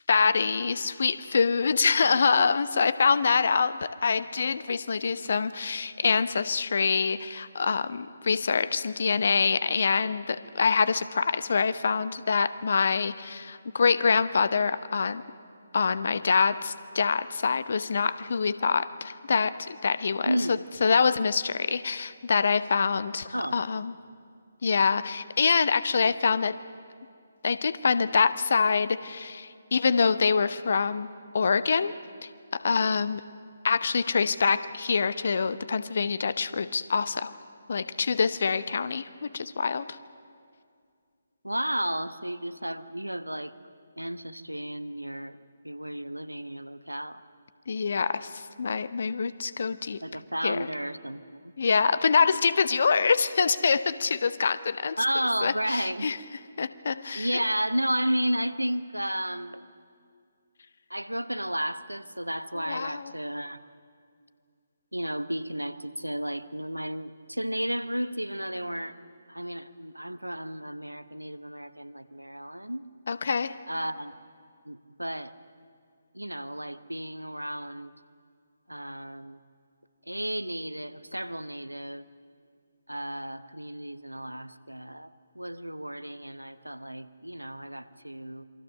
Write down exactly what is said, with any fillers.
fatty, sweet foods. um, so I found that out. I did recently do some ancestry um, research, some D N A, and I had a surprise where I found that my great-grandfather on on my dad's dad's side was not who we thought that that he was. So so that was a mystery that I found. Um, yeah, and actually I found that I did find that that side, even though they were from Oregon, um, actually traced back here to the Pennsylvania Dutch roots also, like to this very county, which is wild. Wow. So you just have like you have like ancestry in your, your where you're living. You have a family, Yes, my my roots go deep like a here. family person. Yeah, but not as deep as yours to, to this continent. So- Oh, right. Yeah. No, I mean, I think um, I grew up in Alaska, so that's why I like Wow. to, you know, be connected to like my to native roots, even though they weren't. I mean, I'm from Amer Native American, like Maryland, Okay. uh, but you know, like being around um, a native or several native uh, communities in Alaska was rewarding, and I felt like you know I got to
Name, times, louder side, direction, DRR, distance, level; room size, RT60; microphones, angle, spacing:
voice 1, 0.1-15.2 15.7-20.3 20.8-23.9 24.6-26.5 27.4-31.1 31.3-33.2 33.6-37.4 37.7-40.0 47.7-50.0 50.4-50.7 51.6-55.0 55.4-56.2 56.6-57.4 62.5-63.0 73.1-73.6, left 5 dB, 50° left, 15 dB, 0.8 m, -25 dB
voice 2, 20.3-20.7 23.3-23.6 41.4-43.5 44.0-45.4 45.6-47.2 50.0-51.5 55.0-56.1 57.1-59.6 60.9-63.6 64.9-69.0 69.3-72.9 73.7-74.1 74.6-75.3 76.1-77.9 78.7-79.4 80.1-82.1 82.9-88.4, right 1 dB, 85° right, 13 dB, 0.9 m, -32 dB
27.0 x 23.5 x 6.6 m, 2.3 s
figure-of-eight pair, 145°, 0 cm